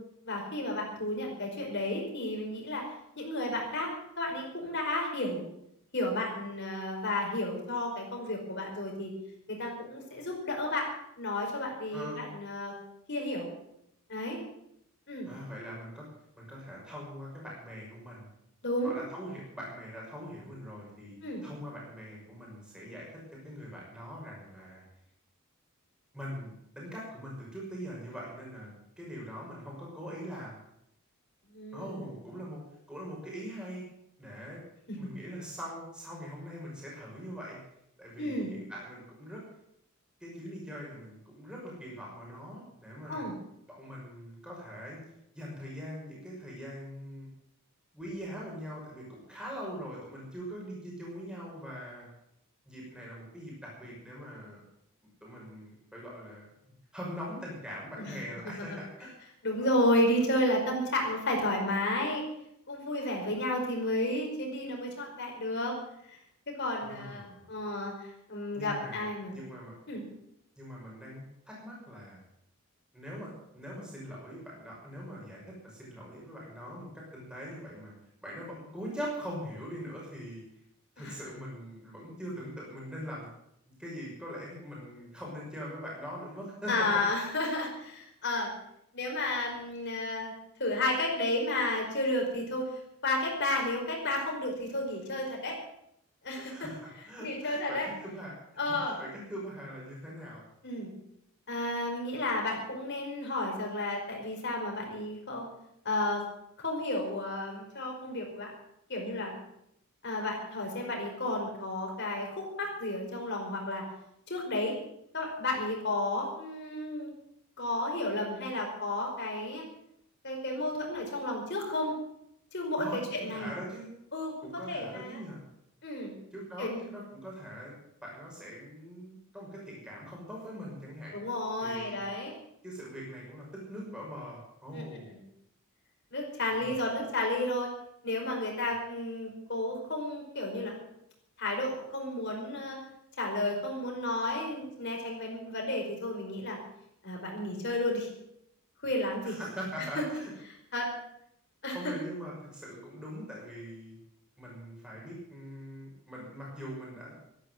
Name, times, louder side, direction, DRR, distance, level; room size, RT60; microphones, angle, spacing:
voice 1, 0.2-2.8 3.2-3.9 4.2-5.4 5.9-9.1 9.5-10.9 11.2-12.7 13.1-13.5 14.1-14.4 15.1-15.3 18.6-18.9 21.2-21.4 31.5-32.1 34.9-35.1 38.2-38.5 43.1-43.4 58.0-58.1 58.4-58.7 59.4-62.2 62.7-65.7 66.1-66.2 66.6-69.4 69.9-70.0 81.0-81.2 86.7-88.5 88.9-90.3 90.6-92.7 93.0-95.6 96.2-96.7 97.2-97.9 98.6-99.0 100.6-100.9 101.5-105.5 105.9-106.2 106.6-108.5 108.9-109.3 110.0-113.9 114.3-114.8 115.1-117.1 117.6-119.6 120.2-121.9 122.5-123.5 124.1-125.2 125.8-126.1 126.6-126.9 131.1-132.3 134.7-134.8 136.1-137.7 138.0-140.8 141.4-142.8 143.2-146.6 147.0-148.1 148.8-149.4 150.0-150.1 150.7-150.9 151.6-151.9, left 1 dB, 50° left, 0 dB, 5.2 m, -32 dB
voice 2, 11.9-12.3 15.3-16.1 16.4-18.3 18.8-21.2 21.4-24.8 26.1-30.6 31.7-32.6 32.9-33.8 34.2-34.6 34.9-37.6 38.0-39.4 40.2-43.3 43.7-45.0 45.3-47.3 47.9-52.1 52.7-54.6 55.2-56.5 56.9-59.1 66.8-67.5 68.5-69.7 70.6-72.2 72.9-77.9 78.2-80.4 81.0-83.3 83.8-87.0 96.5-98.3 98.6-100.4 122.8-123.0 123.3-123.9 124.4-125.4 126.3-131.2 131.6-132.0 132.6-135.1 136.5-136.7 149.2-150.3 151.7-154.0 154.4-157.2, equal, 5° right, -4 dB, 5.8 m, -42 dB
13.5 x 11.5 x 7.9 m, 0.77 s
head